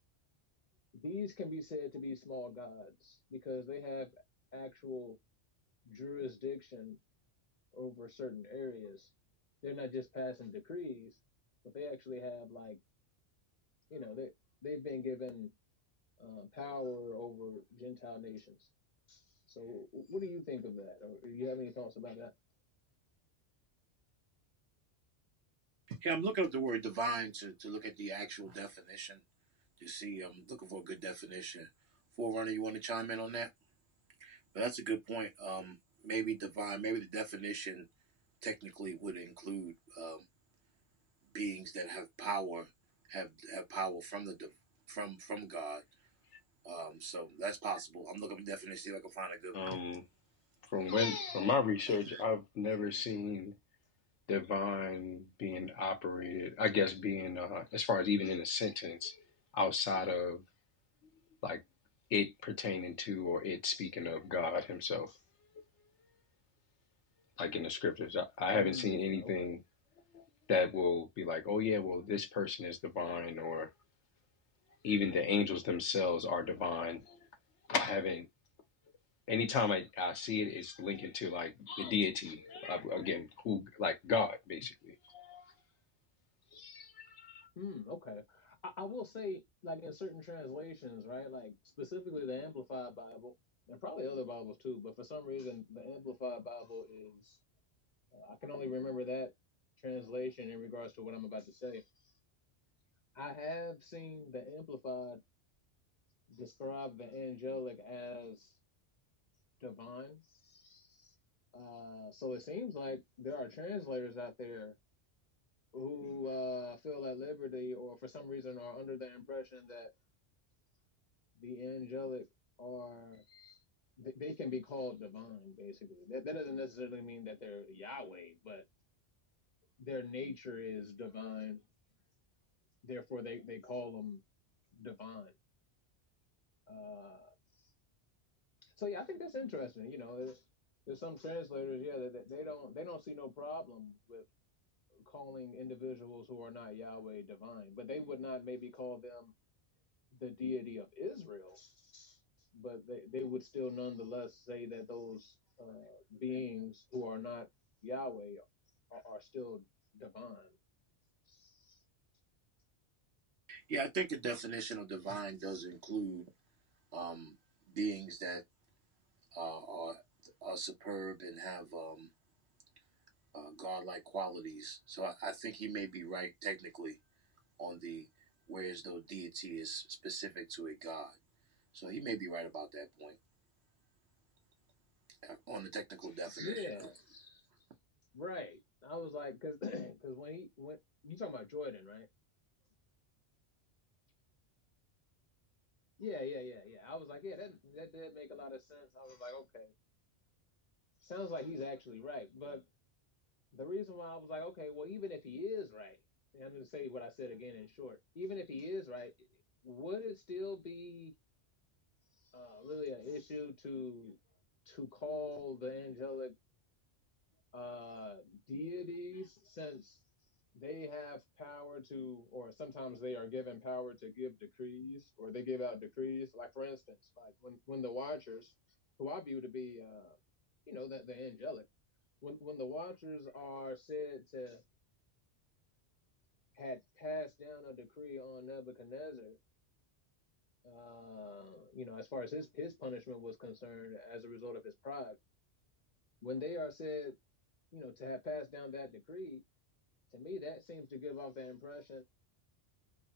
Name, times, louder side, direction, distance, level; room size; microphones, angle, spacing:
voice 1, 0.9-4.1 4.5-5.2 5.9-7.0 7.7-9.1 9.6-11.2 11.7-12.8 13.9-14.3 14.6-15.5 16.2-18.6 19.1-19.2 19.5-22.3 65.1-65.2 68.5-69.5 87.6-93.3 93.7-97.4 98.1-99.3 99.8-101.8 103.1-105.2 106.3-108.5 109.6-111.1 111.5-114.7 115.7-119.9 121.4-122.3 122.6-123.6 124.0-128.6 129.8-131.6 132.8-134.2 134.8-135.3 136.7-137.3 138.6-140.4 140.9-144.2 144.9-149.3 150.2-152.2 152.5-157.5 157.8-158.4 158.9-159.6 159.9-160.6 161.3-161.8 186.4-187.4 188.1-190.8 191.0-192.1 196.0-199.7 201.0-202.6 203.5-206.0 206.3-209.3 209.6-211.1 212.3-214.2 214.7-216.3 217.5-220.0 220.5-228.5 229.0-230.2 230.7-231.6 232.2-234.6 236.5-239.4 240.6-245.2 246.2-247.1 247.7-249.4 250.1-252.0, left 3 dB, 50° left, 0.7 m, -43 dB
voice 2, 25.9-29.2 29.8-31.7 32.2-33.5 34.2-35.8 36.0-37.8 38.4-40.2 41.3-42.7 43.1-44.5 44.9-45.8 46.6-49.7 51.9-52.2 163.5-166.2 166.9-167.3 167.7-168.4 169.3-172.1 173.3-177.0 177.6-178.1 178.5-181.2 181.7-183.2 185.2-186.9, right 4 dB, 70° right, 1.1 m, -40 dB
voice 3, 49.5-50.0 50.7-53.5 54.3-59.2 59.5-60.4 61.4-61.6 62.1-65.1 67.4-69.6 70.1-70.2 70.5-73.7 74.8-77.2 77.7-78.3 79.3-85.4 86.5-87.4, left 5 dB, 85° left, 1.1 m, -34 dB
3.2 x 2.1 x 2.7 m
omnidirectional pair, 1.2 m